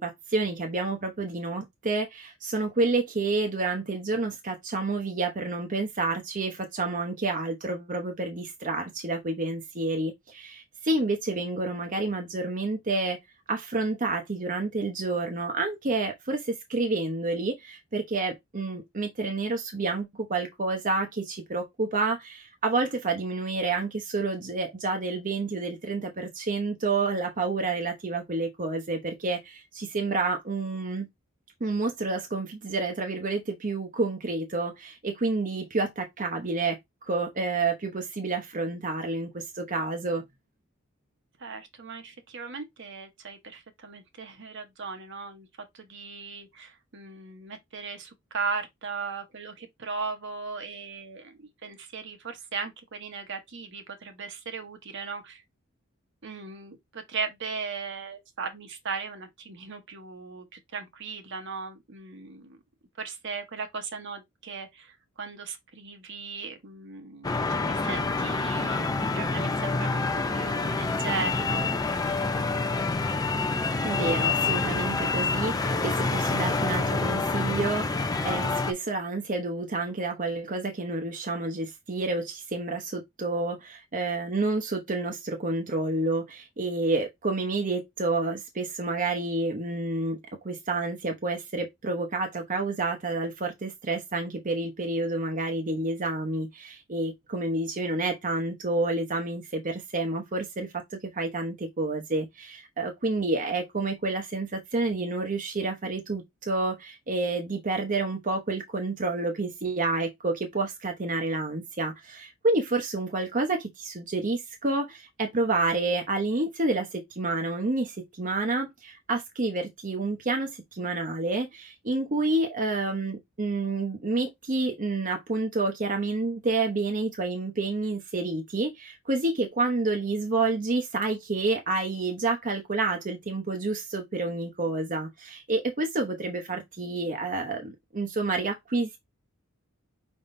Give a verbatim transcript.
passioni che abbiamo proprio di notte sono quelle che durante il giorno scacciamo via per non pensarci e facciamo anche altro proprio per distrarci da quei pensieri. Se invece vengono magari maggiormente affrontati durante il giorno, anche forse scrivendoli, perché, mhmm, mettere nero su bianco qualcosa che ci preoccupa a volte fa diminuire anche solo ge già del venti o del trenta per cento la paura relativa a quelle cose, perché ci sembra un un mostro da sconfiggere, tra virgolette, più concreto e quindi più attaccabile, ecco, ehm, più possibile affrontarlo in questo caso. Certo, ma effettivamente c'hai perfettamente ragione, no, il fatto di, mhmm, mettere su carta quello che provo e i pensieri, forse anche quelli negativi, potrebbe essere utile, no, mhmm, potrebbe farmi stare un attimino più più tranquilla, no, mhmm, forse quella cosa, no, che quando scrivi, mhmm, ti senti tra virgolette sempre un po' più leggeri, no? È vero, assolutamente così. E se posso darti un altro consiglio, ehm, spesso l'ansia è dovuta anche da qualcosa che non riusciamo a gestire o ci sembra sotto ehm, non sotto il nostro controllo. E come mi hai detto, spesso magari, mhmm, quest'ansia può essere provocata o causata dal forte stress anche per il periodo magari degli esami e come mi dicevi non è tanto l'esame in sé per sé, ma forse il fatto che fai tante cose. Uhm, quindi è come quella sensazione di non riuscire a fare tutto e di perdere un po' quel controllo che si ha, ecco, che può scatenare l'ansia. Quindi forse un qualcosa che ti suggerisco è provare all'inizio della settimana, ogni settimana, a scriverti un piano settimanale in cui, uhm, mhmm, metti, mhmm, appunto chiaramente bene i tuoi impegni inseriti, così che quando li svolgi sai che hai già calcolato il tempo giusto per ogni cosa. E e questo potrebbe farti, ehm, insomma riacquisi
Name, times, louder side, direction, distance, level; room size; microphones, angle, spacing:
voice 1, 0.0-13.2 13.5-31.1 31.6-36.8 37.0-40.2 73.8-90.2 90.4-139.0, right 3 dB, 40° right, 0.8 m, -29 dB
voice 2, 41.4-55.4 56.2-62.6 63.0-71.7, right 5 dB, 60° right, 1.0 m, -37 dB
sound 1, 67.2-78.7, left 3 dB, 20° left, 0.5 m, -27 dB
5.3 x 3.5 x 2.6 m
head